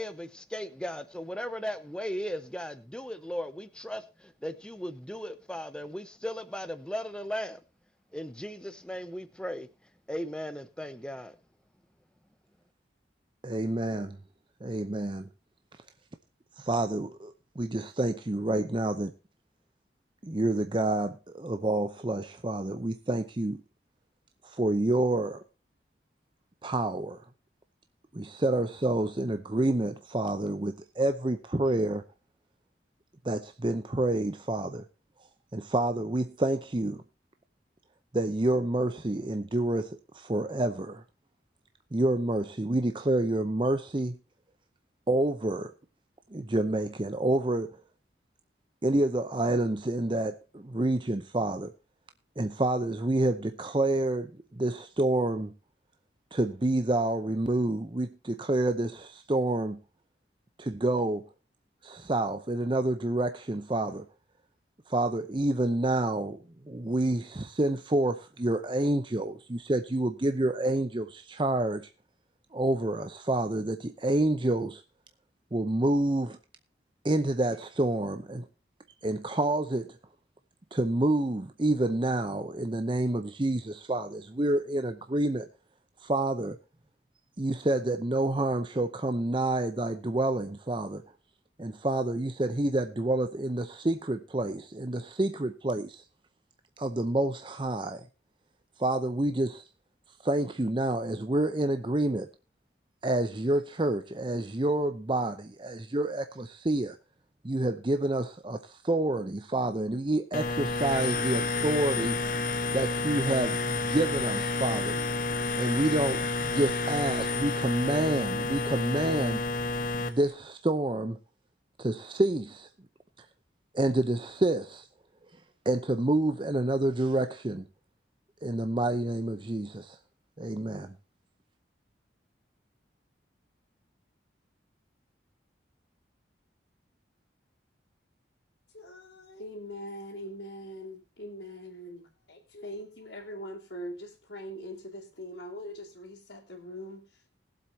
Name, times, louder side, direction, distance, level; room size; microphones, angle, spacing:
voice 1, 0.0-7.6 8.1-11.4, equal, 5° left, 0.9 m, -37 dB
voice 2, 13.4-14.2 14.6-15.3 16.6-19.1 20.2-23.6 24.4-25.4 26.6-27.2 28.1-32.0 33.2-34.8 35.5-37.0 38.1-41.0 41.9-44.2 45.1-45.7 46.3-47.8 48.8-51.7 52.4-55.5 56.3-59.8 60.6-61.2 61.8-64.0 64.9-71.9 72.5-74.8 75.5-76.4 77.0-78.5 79.0-80.0 80.7-85.5 86.0-86.6 87.4-91.0 91.6-96.0 96.8-98.1 98.8-99.6 100.2-102.3 103.0-107.0 107.4-112.2 112.7-115.0 115.5-119.4 120.0-121.2 121.8-122.7 123.7-124.8 125.7-127.7 128.4-130.0 130.4-131.0, right 2 dB, 25° right, 0.6 m, -28 dB
sound 1, 110.3-120.1, left 3 dB, 45° left, 1.0 m, -30 dB
voice 3, 138.7-147.4, equal, 75° left, 2.9 m, -42 dB
20.5 x 7.7 x 2.8 m
head